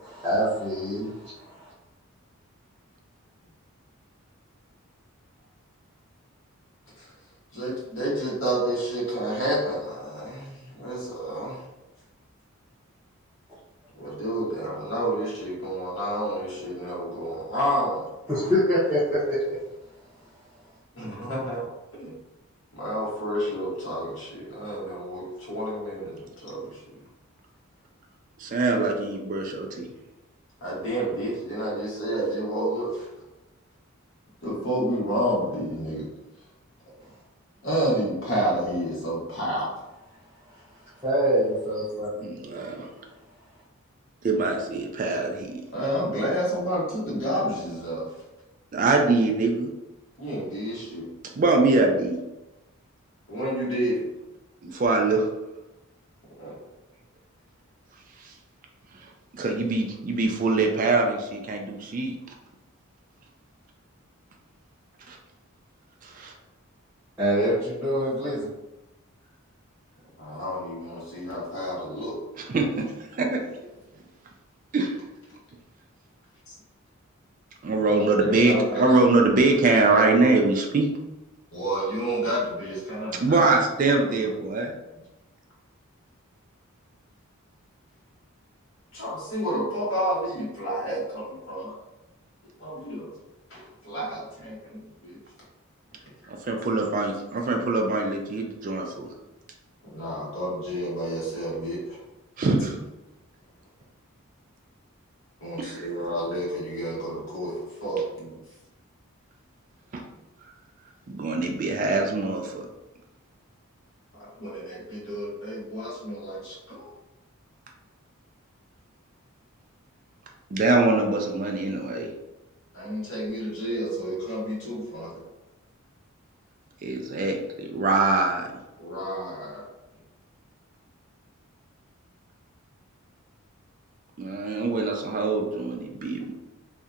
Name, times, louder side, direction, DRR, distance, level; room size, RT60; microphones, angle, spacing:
voice 1, 0.0-1.2 1.6-1.7 18.3-19.6 41.0-42.1 67.2-68.5, equal, 5° right, -12 dB, 0.8 m, -24 dB
voice 2, 7.5-11.6 14.0-18.1 21.0-21.7 22.0-22.1 22.7-26.8 30.6-33.1 34.4-36.1 37.6-39.7 45.7-48.1 50.2-51.1 53.3-54.1 56.4-56.6 70.2-72.2 76.5-76.6 77.8-79.0 81.5-83.4 83.8-84.3 88.9-91.7 92.6-93.1 93.5-95.2 99.8-102.0 105.4-108.4 114.1-116.9 122.7-125.2 128.8-129.6, right 1 dB, 60° left, -7 dB, 1.0 m, -30 dB
voice 3, 28.4-29.9 42.2-42.9 44.2-45.6 48.7-49.7 51.3-52.2 54.6-55.3 59.3-62.1 65.1-65.2 66.0-66.3 72.4-72.9 73.1-73.4 74.7-74.9 77.6-80.9 83.2-84.7 96.3-99.1 102.4-102.8 105.6-105.9 109.9-110.0 111.1-112.7 120.5-122.1 126.8-128.5 134.2-136.3, right 3 dB, 35° right, 2 dB, 0.3 m, -23 dB
2.7 x 2.1 x 2.4 m, 0.99 s
head